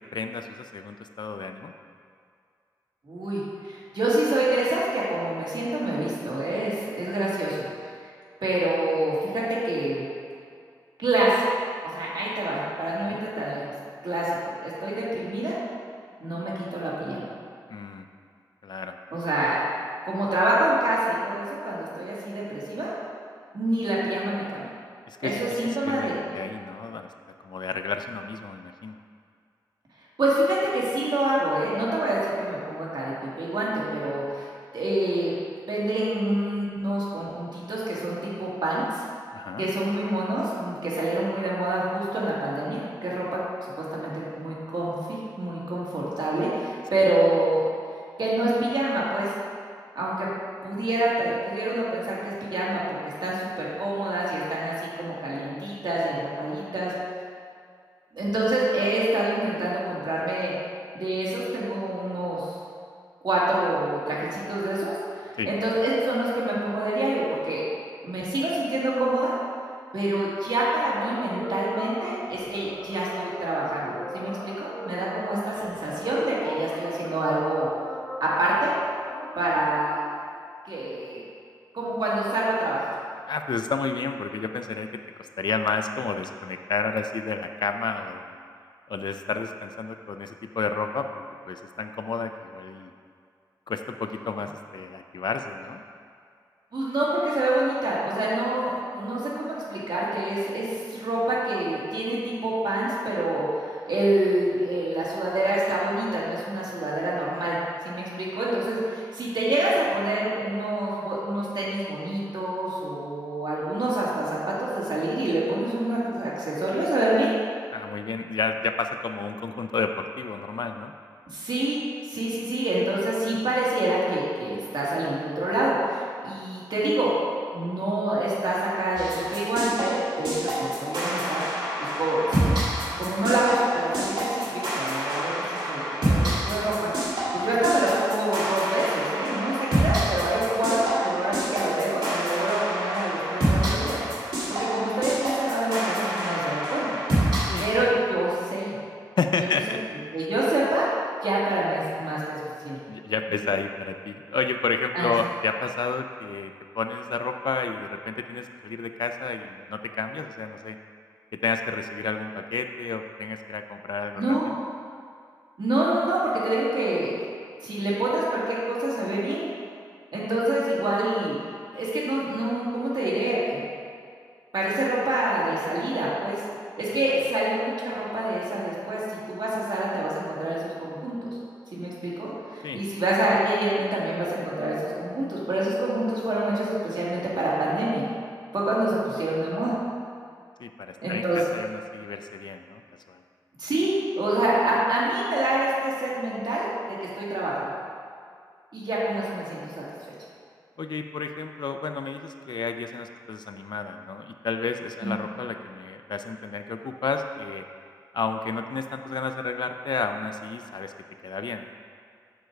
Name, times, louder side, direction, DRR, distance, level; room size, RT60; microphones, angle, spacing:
voice 1, 0.1-1.7 13.0-13.2 17.7-18.1 18.6-19.0 25.1-27.1 27.4-29.0 39.3-39.7 65.4-65.5 83.3-84.9 85.2-88.4 88.9-92.9 93.7-95.8 117.7-120.9 137.4-137.5 147.5-147.9 149.2-149.8 150.2-150.3 152.9-160.8 161.4-164.6 182.6-182.8 190.6-192.8 193.1-193.2 200.8-207.6 208.1-210.9 211.2-211.6, left 5 dB, 70° left, 7 dB, 0.4 m, -31 dB
voice 2, 3.0-7.7 8.0-8.1 8.4-10.0 11.0-11.4 11.9-13.6 14.0-14.4 14.6-15.6 16.2-17.3 19.1-19.7 20.0-22.9 23.5-24.7 25.2-26.4 30.2-35.3 35.7-39.0 39.6-43.3 43.6-47.7 48.2-49.3 50.0-50.3 50.6-56.9 58.1-60.5 61.0-62.6 63.2-67.6 68.0-69.4 69.9-77.7 78.2-78.7 79.4-80.0 80.6-81.2 81.7-82.9 96.7-107.6 107.8-117.4 121.3-121.8 122.1-127.1 127.5-131.4 131.8-132.6 133.0-136.9 137.3-144.0 144.7-146.9 147.6-148.7 149.4-149.5 150.1-150.9 151.2-152.8 154.9-155.1 164.2-164.4 165.6-167.3 167.6-169.5 170.1-171.4 171.7-173.6 174.5-176.4 176.8-181.3 181.7-188.0 188.5-189.7 191.0-191.4 193.6-196.7 197.2-197.7 198.7-199.8 205.0-205.2, right 1 dB, 70° right, -6 dB, 2.1 m, -26 dB
sound 1, 70.8-80.0, equal, 15° left, 2.1 m, -38 dB
sound 2, 129.0-147.7, right 1 dB, 85° right, 2.0 m, -28 dB
7.0 x 4.5 x 6.4 m, 2.2 s
wide cardioid pair, 85°, 8 cm